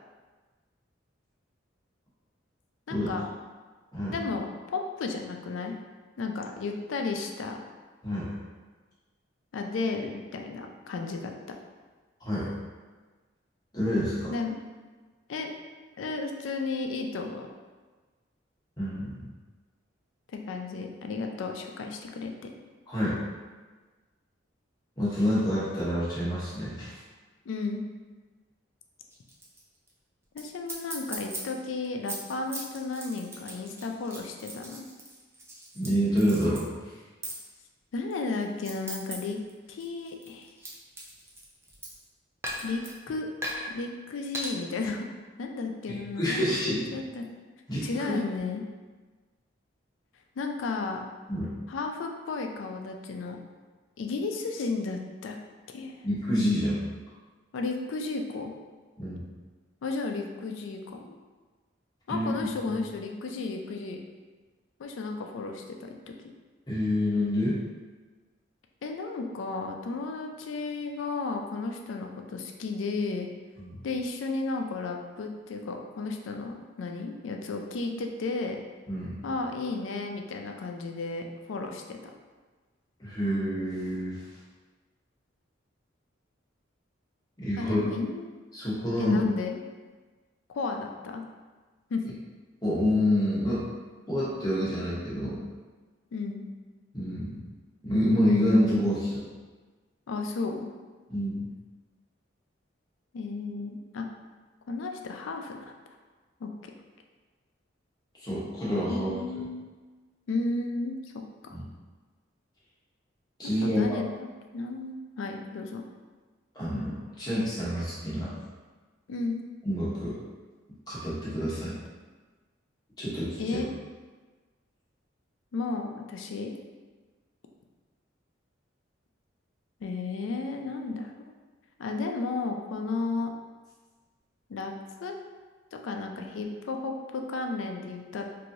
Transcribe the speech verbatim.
なんか、でうん。も、ポップじゃなくない？なんか、ゆったりした、うん。アデールみたいな感じだった。はい。ダメですか？で、え、え、普通にいいと思う。っうん。て感じ。ありがとう、紹介してくれて。はい。また何かあったら教えますね。うん。私もなんか一時ラッパーの人何人かインスタフォローしてたの。えー、どれだろう。誰だっけな、なんかリッキー、リック、リック G みたいな。なんだっけな、名前忘れちゃった。違うよね。なんか、うん、ハーフっぽい顔立ちの、イギリス人だったっけ？リック G じゃん。あ、リック G か。うん。あ、じゃあリック G か。あ、この人この人、リック G、リック G。この人なんかフォローしてた、一時。えー、なんで？え、なんか、友達がこの人のこと好きで、うん、で、一緒になんかラップっていうか、この人の何やつを聞いてて、うん、ああ、いいね、みたいな感じでフォローしてた。へー。意外、そこだな。え、なんで？コアだったお、うん、コアってわけじゃないけど。うん。うん。まあ、意外なところ来た。あ、そう。うん。えー、あ、この人ハーフなんだ。オッケーオッケー。そう、彼はハーフで。うーん、そっか。次は、誰だっけな。はい、どうぞ。あの、千秋さんが好きな音楽、語ってください。ちょっと聞きたい。えもう、私えー、なんだろう。あ、でも、この、ラップとかなんかヒップホップ関連で言った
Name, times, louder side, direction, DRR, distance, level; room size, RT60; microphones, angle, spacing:
voice 1, 2.9-3.3 4.1-5.7 6.2-7.6 9.5-11.3 14.3-14.6 15.3-15.5 16.0-17.5 20.3-22.5 27.5-27.8 30.3-34.8 37.9-39.4 39.7-40.5 42.6-43.3 43.7-45.1 45.4-47.3 47.8-48.6 50.4-51.0 51.7-53.4 54.0-55.4 55.7-56.1 57.5-58.5 59.8-61.2 62.1-64.0 64.8-66.3 68.8-73.3 73.8-78.6 79.2-82.0 87.6-88.3 89.0-89.6 90.5-91.2 91.9-92.0 96.1-96.4 100.1-100.7 103.1-104.1 104.7-105.6 106.4-106.7 108.9-109.7 110.3-111.0 111.4-111.6 113.6-114.3 114.5-115.8 119.1-119.4 123.4-123.7 125.5-126.5 129.8-131.1 131.8-133.3 134.5-134.7 135.0-135.2 135.7-138.3, left 3 dB, 85° left, 3 dB, 0.4 m, -33 dB
voice 2, 13.7-14.3 18.8-19.2 22.9-23.2 25.0-27.0 35.7-36.6 45.9-46.9 47.7-48.2 51.3-51.5 56.0-56.8 59.0-59.2 62.1-62.8 66.7-67.6 73.6-73.8 78.9-79.2 83.0-84.2 87.4-87.9 88.5-89.2 92.6-93.6 94.1-95.5 96.9-97.4 97.8-99.3 101.1-101.5 108.2-109.1 111.5-111.6 113.4-113.8 116.5-118.3 119.6-120.2 120.9-121.7 123.0-123.6, equal, 20° left, -9 dB, 0.9 m, -28 dB
sound 1, 29.1-29.6 29.9-30.0 30.4-30.5 30.7-31.4 31.8-35.9 36.2-36.6 37.2-37.4 38.1-39.2 39.5-42.0 42.4-42.9 43.4-43.7 44.3-44.5, right 1 dB, 15° right, 0.3 m, -38 dB
3.0 x 2.6 x 2.6 m, 1.3 s
head